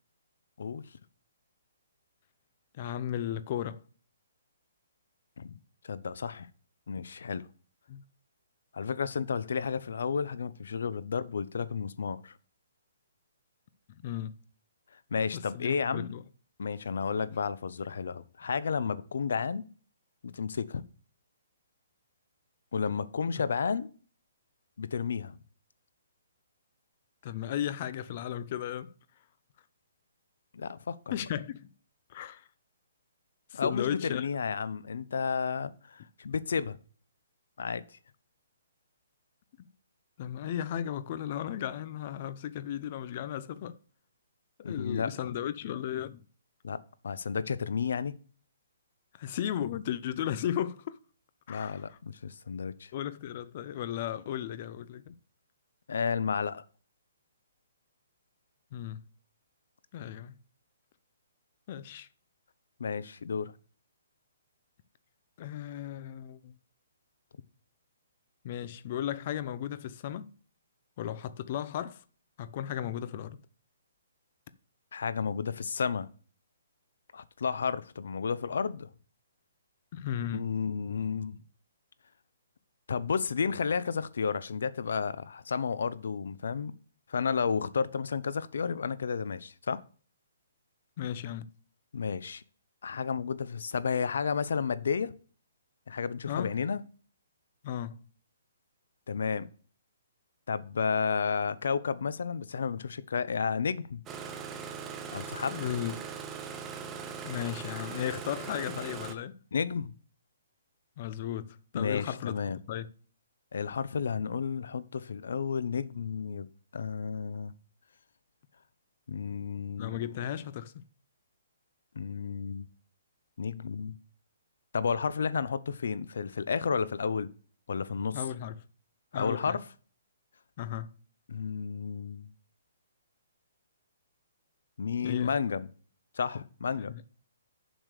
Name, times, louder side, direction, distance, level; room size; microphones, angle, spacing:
voice 1, 2.7-3.8 7.9-8.0 14.0-14.4 15.3-16.2 23.3-23.4 27.2-28.9 31.1-31.7 32.1-32.5 33.5-34.3 39.6-39.7 40.2-43.8 44.6-46.2 49.1-51.0 51.5-52.0 52.9-55.1 58.7-59.0 59.9-60.3 61.7-62.1 65.4-66.5 68.4-70.3 71.0-72.0 72.4-73.4 79.9-80.5 91.0-91.5 96.3-96.5 97.6-98.0 105.5-106.0 107.2-109.4 111.0-112.9 119.8-120.8 128.1-128.6 129.1-129.6 130.6-130.9 135.0-135.3 136.8-137.0, left 10 dB, 35° left, 0.6 m, -35 dB
voice 2, 5.8-6.5 6.9-7.5 8.7-12.3 15.1-16.2 16.6-19.7 20.3-20.8 22.7-23.9 24.8-25.4 30.5-31.1 33.5-36.8 37.6-37.8 44.6-45.1 46.6-48.1 51.5-52.9 55.9-56.6 62.8-63.5 74.9-76.1 77.1-78.9 80.3-81.4 82.9-86.7 87.1-89.8 91.9-92.4 92.8-95.1 95.9-96.8 99.1-99.5 100.5-104.0 105.1-105.7 109.5-109.9 111.7-112.6 113.5-116.5 116.7-117.5 119.1-120.0 121.9-122.7 123.4-124.0 124.7-127.3 127.7-128.2 129.1-129.6 131.3-132.3 134.8-135.7 136.1-136.9, left 6 dB, 70° left, 0.8 m, -32 dB
Engine starting, 104.1-109.1, right 6 dB, 15° right, 0.8 m, -40 dB
7.4 x 5.1 x 6.6 m
hypercardioid pair, 170°, 0 cm